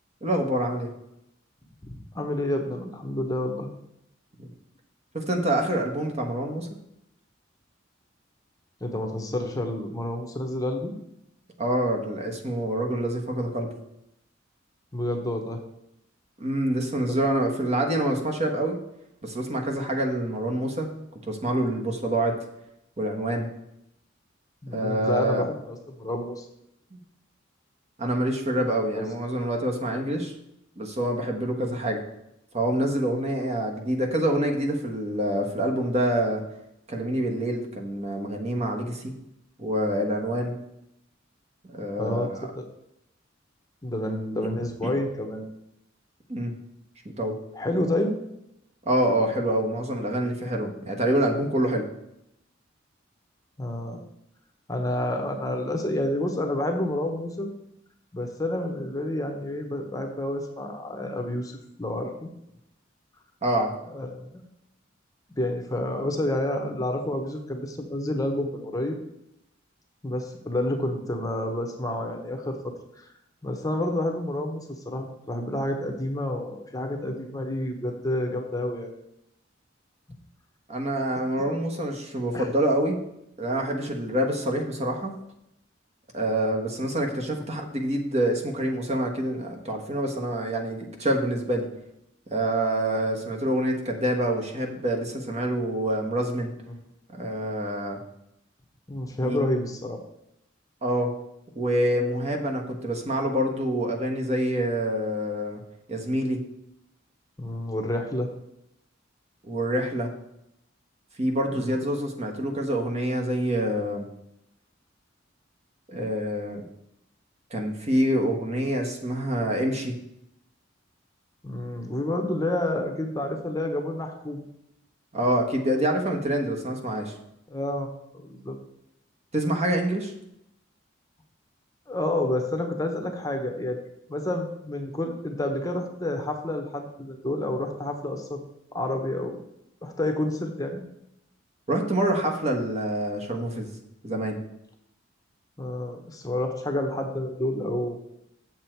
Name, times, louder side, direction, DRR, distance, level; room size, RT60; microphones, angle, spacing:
voice 1, 0.2-0.9 4.4-4.5 5.1-6.7 11.6-13.7 16.4-18.8 19.2-20.9 21.3-22.3 23.0-23.5 24.7-25.4 26.9-27.0 28.0-30.3 30.8-32.0 32.5-36.4 36.9-39.1 39.6-40.5 41.7-42.5 44.8-44.9 46.3-46.5 47.0-47.4 48.8-51.8 63.4-63.7 80.7-83.0 83.4-85.1 86.1-91.7 92.3-96.5 97.1-98.0 99.2-99.4 100.8-101.1 101.6-105.6 105.9-106.4 109.4-110.1 111.2-114.0 115.9-116.6 117.5-119.9 125.1-127.1 129.3-130.1 141.7-143.7 144.0-144.4, right 1 dB, 35° right, 2 dB, 1.2 m, -26 dB
voice 2, 1.8-3.7 8.8-10.9 14.9-15.6 17.1-17.2 24.6-25.5 26.0-26.4 28.9-29.0 42.0-42.3 42.6-42.7 43.8-45.5 47.5-48.1 53.6-54.0 54.7-57.5 58.1-62.3 63.9-64.4 65.4-69.0 70.0-73.0 73.4-78.9 82.3-82.5 96.7-96.8 98.9-100.0 107.4-108.3 111.5-111.7 121.4-124.4 127.5-127.9 128.2-128.6 131.9-133.8 134.1-138.4 138.7-139.4 139.8-140.8 145.6-148.0, left 1 dB, 20° left, 3 dB, 1.0 m, -29 dB
7.5 x 7.2 x 4.5 m, 0.80 s
head